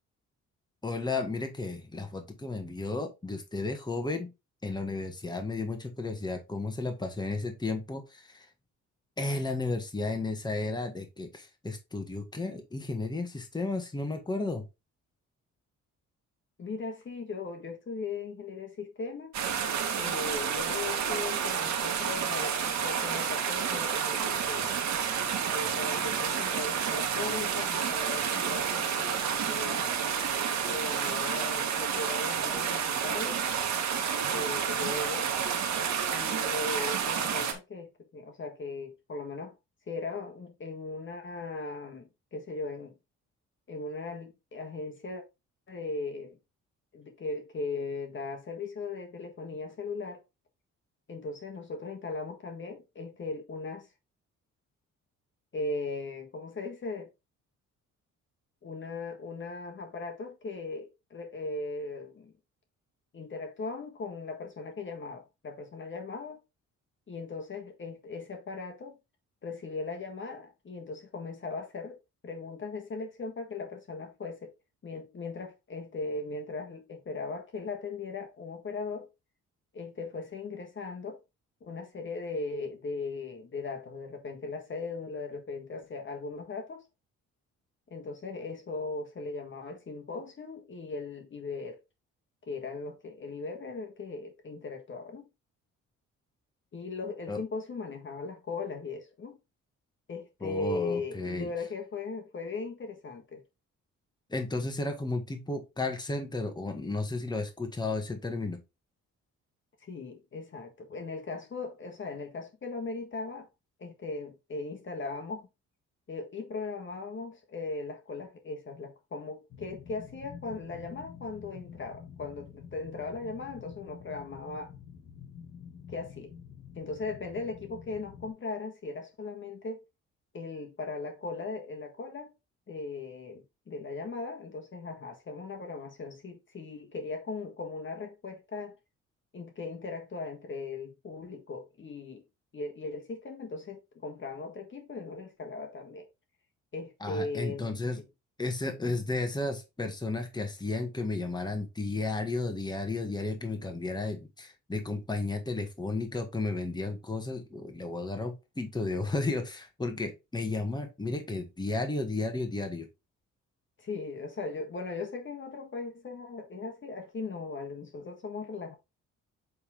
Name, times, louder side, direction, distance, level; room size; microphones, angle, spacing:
voice 1, 0.8-4.3 4.6-8.5 9.2-14.6 97.3-97.4 100.4-101.5 104.3-108.6 147.0-148.0 148.4-162.9, left 3 dB, 15° left, 1.6 m, -33 dB
voice 2, 16.6-19.4 20.0-24.8 25.5-29.9 30.7-33.4 34.3-35.4 36.1-39.5 39.9-42.9 43.7-45.2 45.7-46.3 46.9-50.2 51.1-53.9 55.5-57.1 58.6-62.3 63.1-66.4 67.1-69.0 69.4-72.0 72.2-74.5 74.8-79.1 79.7-81.2 81.6-86.8 87.9-91.8 92.4-95.3 96.7-99.4 100.1-103.4 109.9-113.5 113.8-115.5 116.1-124.7 125.9-126.3 126.7-129.8 130.3-132.3 132.7-138.8 139.3-142.2 142.5-146.1 146.7-147.7 163.8-168.7, left 3 dB, 40° left, 1.6 m, -38 dB
sound 1, 19.3-37.5, right 7 dB, 65° right, 1.6 m, -30 dB
sound 2, 119.5-128.3, left 7 dB, 65° left, 2.1 m, -48 dB
7.8 x 3.7 x 3.5 m
cardioid pair, 90°, 30 cm